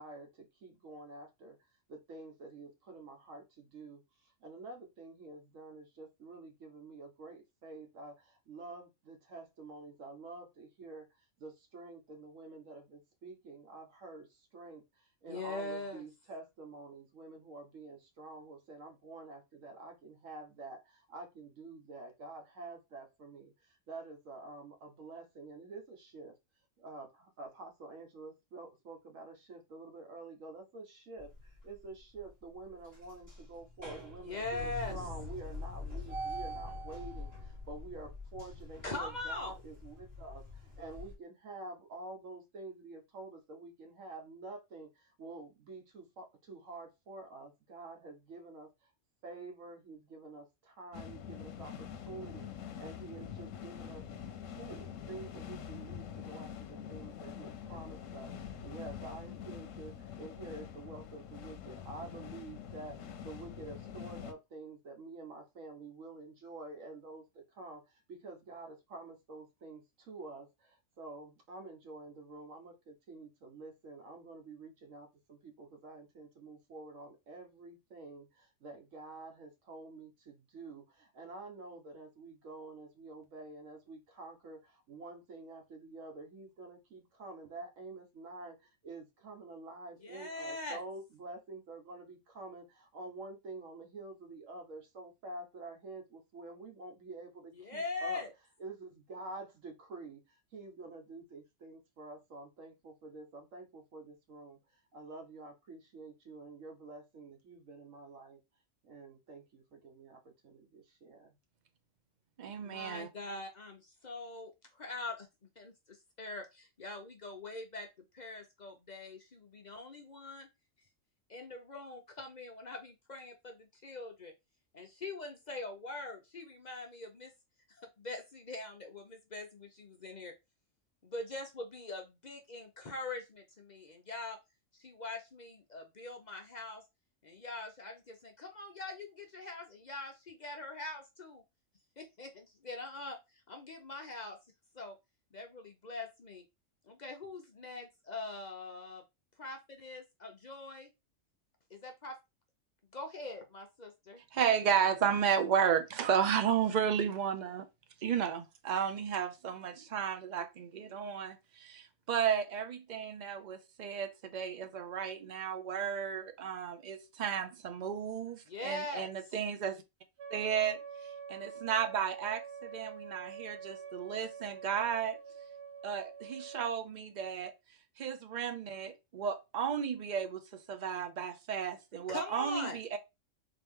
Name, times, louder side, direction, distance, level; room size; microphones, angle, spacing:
voice 1, 0.0-1.6 1.9-26.3 26.8-48.9 49.2-54.0 54.5-98.2 98.6-108.4 108.8-111.3, right 3 dB, 90° right, 1.4 m, -48 dB
voice 2, 15.3-16.0 34.2-35.0 38.8-39.5 90.0-90.8 97.6-98.3 112.6-115.3 115.6-117.9 118.1-120.5 121.3-124.3 124.7-127.3 127.7-130.3 131.0-134.4 134.7-136.8 137.2-141.4 142.0-143.2 143.5-144.4 144.7-145.0 145.3-146.4 146.9-149.0 149.4-150.9 151.7-152.2 152.9-154.2 168.5-169.3 182.1-182.8, left 2 dB, 45° left, 0.7 m, -42 dB
sound 1, 31.2-31.7 32.1-32.3 32.7-41.1, left 1 dB, 30° right, 2.6 m, -44 dB
sound 2, 50.9-64.3, left 8 dB, 85° left, 1.0 m, -45 dB
voice 3, 112.4-113.1 154.3-157.7 158.0-169.8 170.3-170.8 171.3-175.2 175.8-177.5 178.0-183.0, right 8 dB, 45° right, 0.6 m, -33 dB
Wind instrument woodwind instrument, 170.2-176.7, right 7 dB, 65° right, 1.2 m, -46 dB
3.7 x 3.0 x 3.5 m
omnidirectional pair, 1.3 m